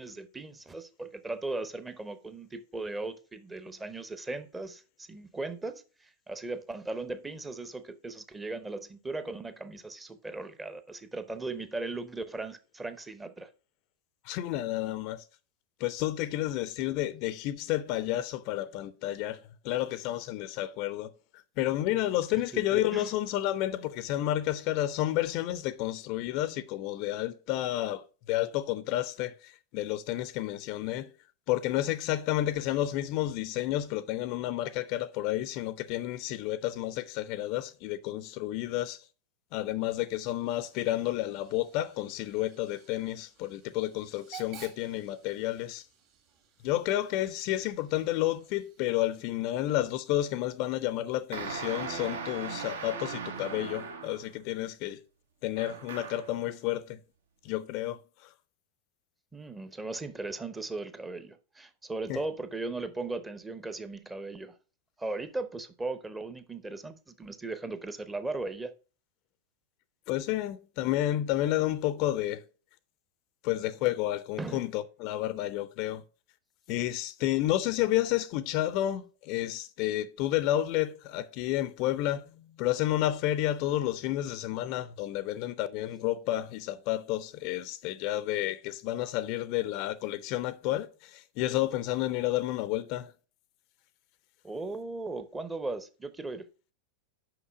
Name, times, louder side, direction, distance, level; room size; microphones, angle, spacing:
voice 1, 0.0-13.5 22.3-23.1 59.3-64.6 65.0-68.7 74.4-74.7 94.4-96.5, right 2 dB, 10° right, 0.7 m, -38 dB
voice 2, 14.3-15.2 15.8-19.4 19.6-31.1 31.5-39.0 39.5-45.8 46.6-55.0 55.4-57.0 57.4-58.0 62.1-62.2 70.1-72.4 73.4-76.0 76.7-93.1, left 14 dB, 45° left, 0.4 m, -31 dB
Hiss / Train / Alarm, 39.6-49.2, right 8 dB, 45° right, 2.0 m, -55 dB
sound 1, 51.3-54.3 55.6-56.4, right 5 dB, 65° right, 0.8 m, -38 dB
5.9 x 5.5 x 4.8 m
figure-of-eight pair, 90°, 0 cm